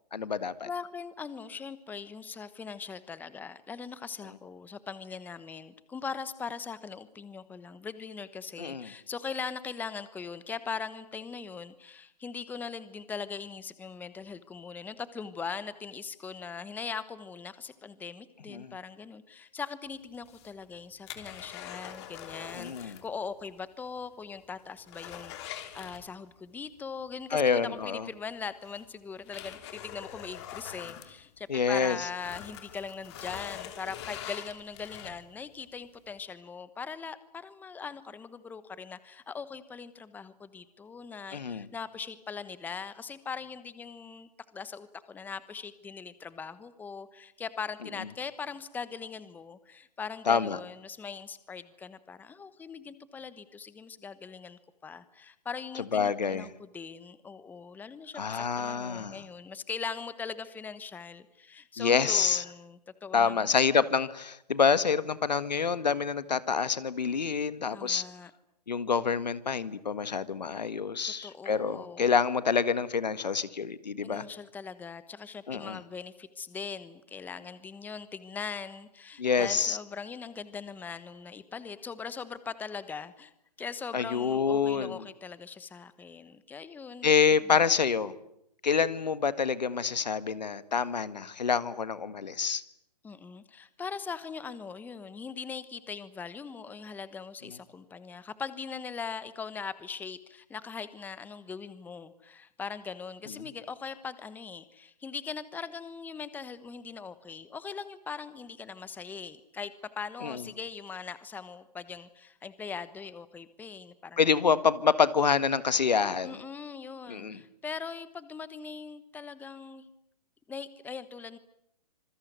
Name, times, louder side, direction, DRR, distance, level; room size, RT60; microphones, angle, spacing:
voice 1, 0.1-0.7 8.6-8.9 18.5-18.7 22.5-23.0 27.3-28.1 31.5-32.0 41.3-41.7 50.3-50.6 55.9-56.5 58.1-59.2 61.8-62.4 63.1-68.0 68.7-74.3 75.5-75.8 79.2-79.8 83.9-85.0 87.0-88.1 88.6-92.6 110.2-110.4 114.2-116.4 117.1-117.4, left 6 dB, 85° left, 15 dB, 1.7 m, -27 dB
voice 2, 0.6-63.5 67.7-68.3 71.2-72.1 74.0-83.3 83.6-87.5 93.0-114.4 116.2-119.9 120.5-121.4, left 5 dB, 10° left, 14 dB, 1.1 m, -41 dB
sound 1, 20.1-23.1 23.4-23.5 24.0-24.1 24.4-26.5 27.9-28.0 28.6-31.7 32.1-35.4 35.9-36.0, left 11 dB, 40° left, 3.1 m, -44 dB
26.5 x 21.0 x 9.4 m, 0.79 s
hypercardioid pair, 135°, 21 cm